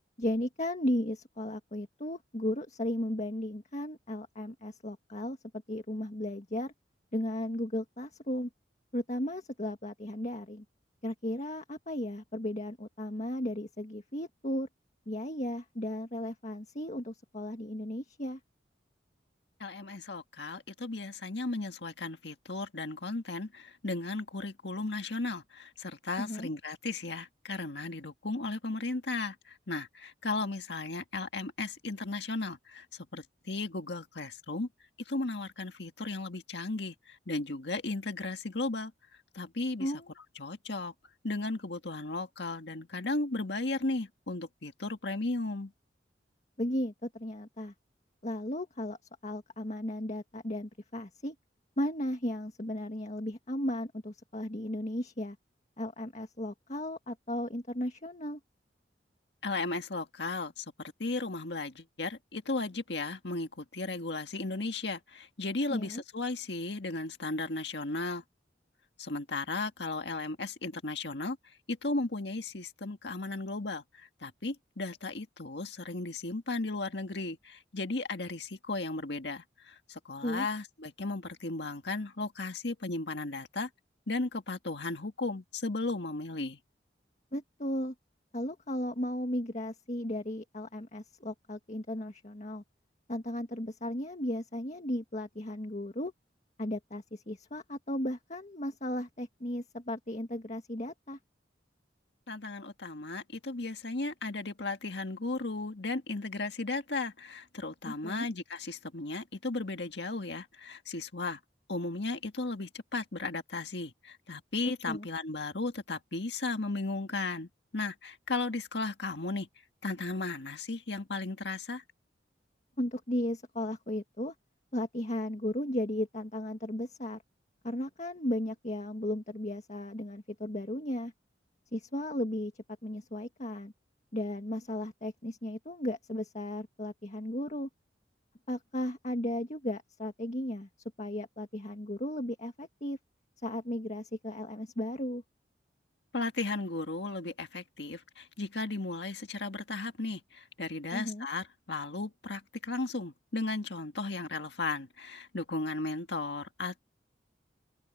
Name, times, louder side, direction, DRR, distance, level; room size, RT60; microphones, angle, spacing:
voice 1, 0.2-5.4 5.7-6.7 7.1-8.5 8.9-10.6 11.0-14.7 15.1-18.4 26.2-26.5 39.8-40.1 46.6-47.7 48.2-49.0 49.2-51.3 51.8-55.4 55.8-58.4 65.7-66.0 80.2-80.5 87.3-87.9 88.3-92.6 93.1-96.1 96.6-101.2 107.8-108.3 114.9-115.1 122.8-124.3 124.7-127.2 127.6-131.1 131.7-132.5 132.8-133.7 134.1-137.7 138.5-140.7 141.0-143.0 143.4-145.2 150.9-151.3, left 1 dB, 40° left, 1.9 m, -35 dB
voice 2, 19.6-34.7 35.1-38.9 39.3-39.9 40.4-40.9 41.2-45.7 59.4-68.2 69.0-71.4 71.7-83.7 84.1-86.6 102.3-111.4 111.7-119.5 119.8-121.8 146.1-156.8, left 3 dB, 70° left, 1.8 m, -35 dB
open air
head